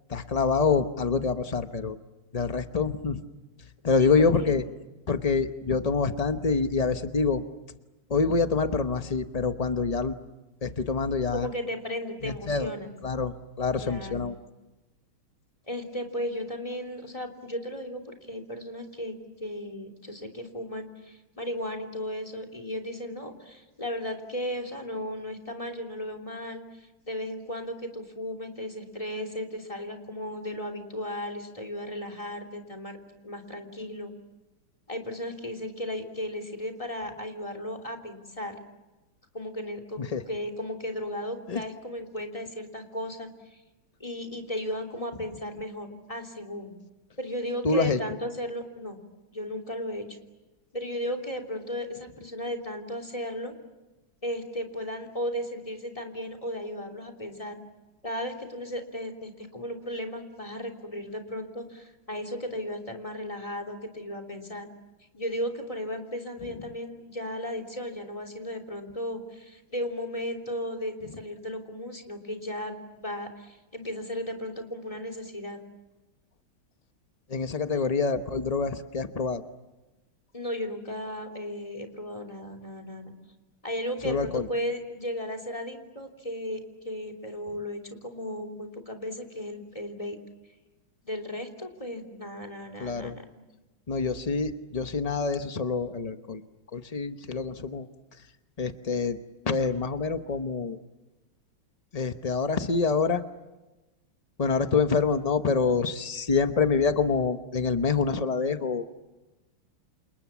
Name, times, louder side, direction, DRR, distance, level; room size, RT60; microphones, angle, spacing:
voice 1, 0.1-2.0 2.3-3.2 3.8-4.6 5.1-7.4 8.1-10.2 10.6-11.5 12.2-12.7 13.0-14.4 40.0-40.2 41.5-41.6 47.6-48.0 77.3-79.4 84.0-84.5 92.8-93.2 93.9-96.4 96.7-97.9 98.6-99.2 99.4-100.8 101.9-103.2 104.4-108.9, left 4 dB, 90° left, 9 dB, 0.3 m, -26 dB
voice 2, 4.0-4.5 11.3-12.9 13.8-14.3 15.6-33.0 33.2-34.1 34.9-38.5 39.3-40.0 40.3-43.3 44.0-46.7 47.2-49.0 49.3-50.2 50.7-53.5 54.2-57.6 58.0-64.7 65.1-75.6 80.3-83.1 83.6-90.2 91.0-93.4, equal, 15° left, 7 dB, 3.2 m, -35 dB
28.5 x 28.5 x 7.3 m, 1.1 s
omnidirectional pair, 2.3 m